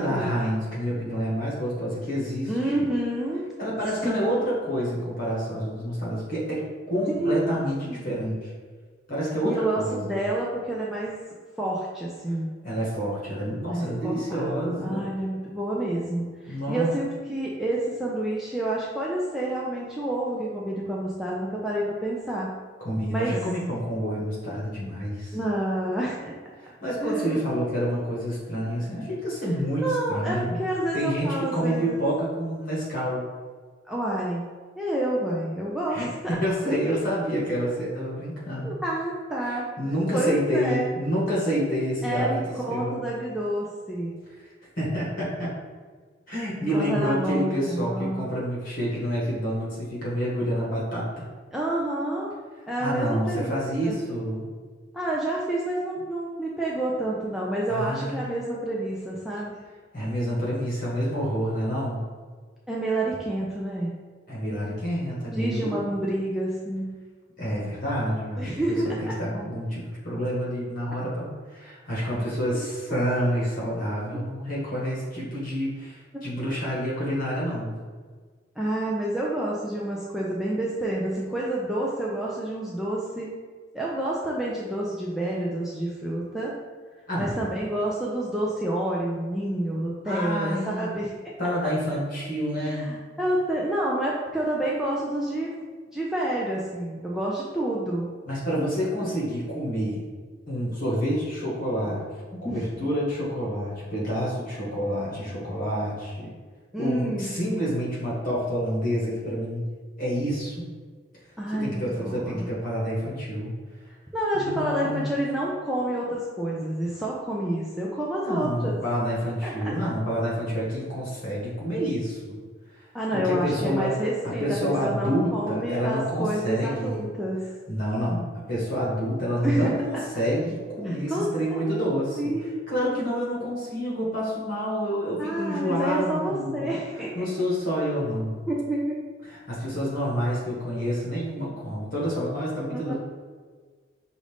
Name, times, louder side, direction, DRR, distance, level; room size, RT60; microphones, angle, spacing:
voice 1, 0.0-2.5 2.8-2.9 3.6-8.5 9.1-10.2 12.6-15.1 16.5-16.9 22.8-25.4 26.6-30.6 30.9-33.2 35.9-38.7 39.5-42.4 42.7-43.0 44.8-45.5 46.3-51.2 52.8-54.5 57.7-58.3 59.9-62.0 64.3-65.9 67.4-77.7 87.1-87.3 90.0-90.9 91.4-92.9 98.2-100.0 100.5-102.0 102.3-106.3 106.8-109.6 110.0-110.7 111.5-113.5 114.3-115.1 118.2-122.4 123.1-127.0 127.7-132.3 132.7-136.7 137.1-138.4 139.2-142.9, equal, 45° left, -6 dB, 1.4 m, -28 dB
voice 2, 2.5-3.4 4.0-4.2 7.2-8.1 9.4-11.1 11.6-12.5 13.7-14.5 14.8-22.5 23.1-23.4 25.3-26.3 27.0-27.4 29.8-32.0 33.9-34.4 34.8-36.0 38.6-39.6 40.1-40.9 42.0-44.1 46.7-48.2 51.5-52.3 52.7-54.0 54.9-59.5 62.7-63.9 65.2-67.0 68.4-69.1 72.4-72.6 72.9-73.0 78.6-83.3 83.7-86.5 87.2-91.1 92.6-95.5 95.9-98.1 102.4-102.7 106.7-107.3 111.4-112.5 114.1-118.8 119.4-119.7 122.9-127.4 129.4-130.0 130.8-131.7 132.2-132.9 135.2-137.3 138.5-139.0 142.7-142.9, right 1 dB, ahead, -5 dB, 0.4 m, -28 dB
5.2 x 2.5 x 3.4 m, 1.5 s
head